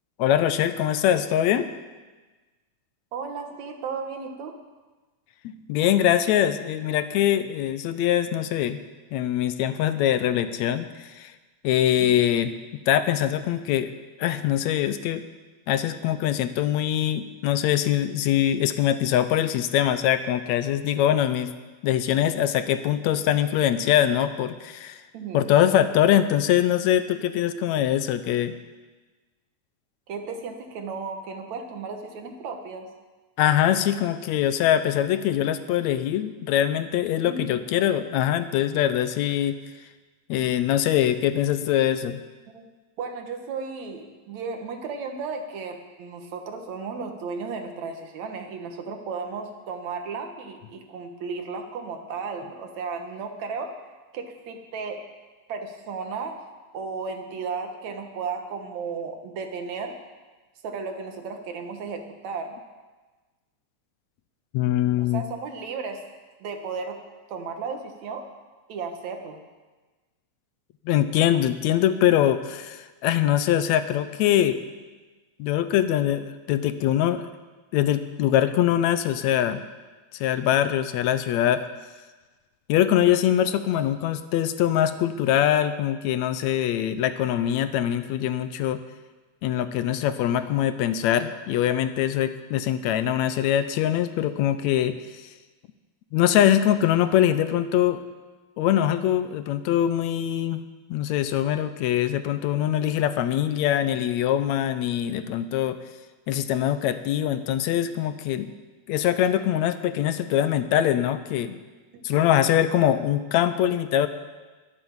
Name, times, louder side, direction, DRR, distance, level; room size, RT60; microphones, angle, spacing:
voice 1, 0.2-1.7 5.4-8.8 9.1-11.3 11.6-13.9 14.2-15.2 15.7-21.5 21.8-25.0 25.3-28.6 33.4-39.6 40.3-42.2 64.5-65.2 70.9-74.6 75.4-77.3 77.7-79.6 80.1-81.6 82.7-88.8 89.4-95.2 96.1-98.0 98.6-100.6 100.9-105.8 106.3-108.5 108.9-111.6 112.0-114.1, left 11 dB, 75° left, 11 dB, 1.9 m, -23 dB
voice 2, 3.1-4.5 12.0-12.1 25.1-25.4 30.1-32.9 37.2-37.6 42.5-42.6 43.0-53.7 54.1-55.0 55.5-56.4 56.7-59.9 60.6-62.6 65.0-66.0 66.4-67.0 67.3-68.2 68.7-69.4 112.1-112.3, right 5 dB, 75° right, 5 dB, 2.7 m, -34 dB
21.5 x 7.9 x 7.2 m, 1.3 s
omnidirectional pair, 3.3 m